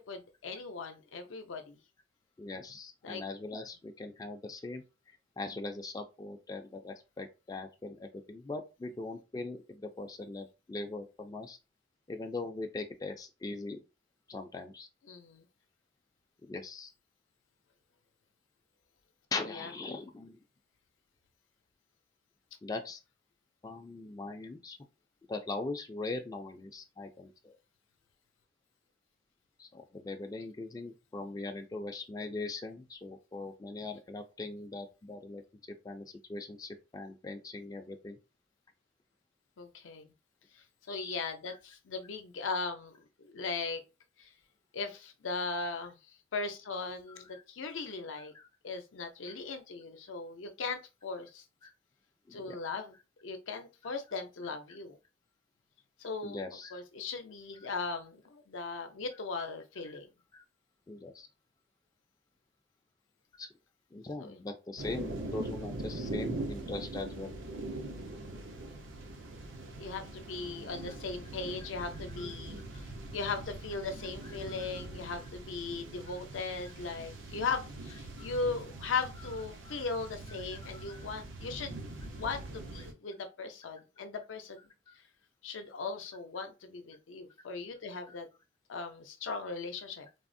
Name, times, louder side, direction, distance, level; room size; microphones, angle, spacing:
voice 1, 0.0-1.8 3.0-3.2 15.1-15.5 19.5-19.7 39.6-40.1 40.5-43.8 44.2-44.3 44.7-46.0 46.3-48.3 48.6-51.4 52.3-52.9 53.2-55.0 56.0-56.4 56.7-60.1 64.2-64.4 69.8-81.9 82.1-84.6 85.4-88.3 88.7-90.1, left 4 dB, 85° left, 0.5 m, -38 dB
voice 2, 2.4-11.6 12.1-13.8 14.3-14.9 16.4-16.9 19.3-20.4 22.6-23.0 23.6-24.8 25.3-27.6 29.6-35.4 35.8-38.2 40.9-41.6 47.1-47.4 48.3-48.5 49.3-49.4 51.6-51.7 52.3-52.6 56.2-56.8 60.3-60.4 60.9-61.3 63.4-63.5 63.9-67.4 72.2-72.3 74.2-74.9 75.2-75.3 76.1-76.2 78.2-78.3 78.8-78.9 79.2-79.4 79.6-79.9 80.3-81.1 84.9-85.0 88.1-88.2, left 3 dB, 20° left, 0.3 m, -41 dB
sound 1, 64.8-82.9, right 2 dB, 85° right, 0.6 m, -42 dB
3.4 x 2.0 x 2.5 m
head